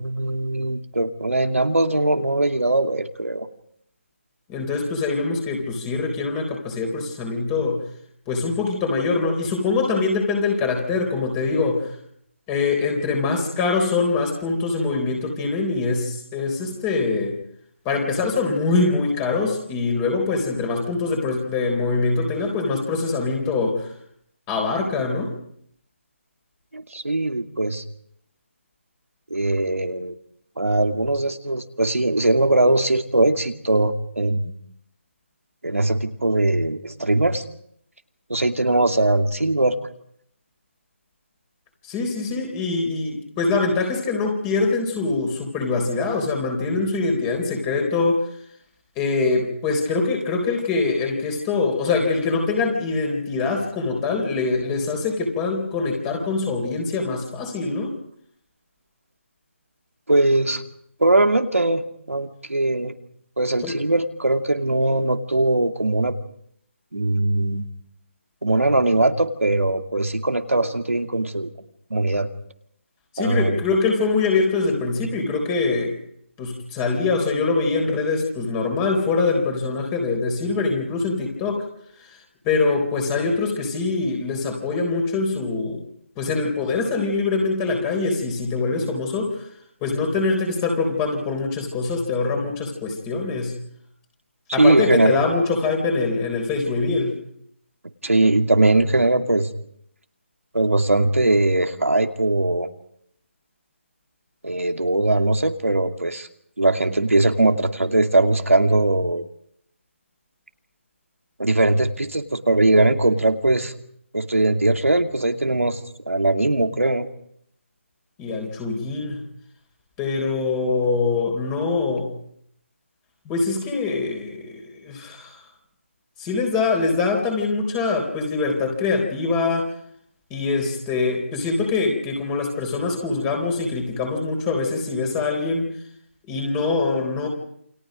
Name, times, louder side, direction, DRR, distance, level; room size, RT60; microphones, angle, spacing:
voice 1, 0.0-3.5 26.7-27.8 29.3-30.1 30.6-34.5 35.6-37.4 38.3-39.8 60.1-60.6 61.0-62.9 63.4-66.2 66.9-67.7 68.4-71.5 71.9-72.3 73.2-73.6 94.6-95.3 98.0-99.5 100.5-102.7 104.4-106.3 106.6-109.2 111.4-113.7 114.1-115.8 116.1-117.1, right 2 dB, 90° right, 6 dB, 2.5 m, -20 dB
voice 2, 4.5-7.8 8.3-11.9 12.5-17.4 17.8-23.9 24.5-25.3 41.8-48.2 49.0-57.9 63.6-63.7 73.1-75.9 76.4-81.6 82.0-82.1 82.4-85.8 86.2-89.5 89.8-93.5 94.5-97.1 118.2-119.2 120.0-122.1 123.3-125.4 126.2-129.7 130.3-135.7 136.3-137.3, left 3 dB, 15° left, 2 dB, 4.0 m, -23 dB
29.0 x 25.5 x 5.2 m, 0.70 s
figure-of-eight pair, 160°, 7 cm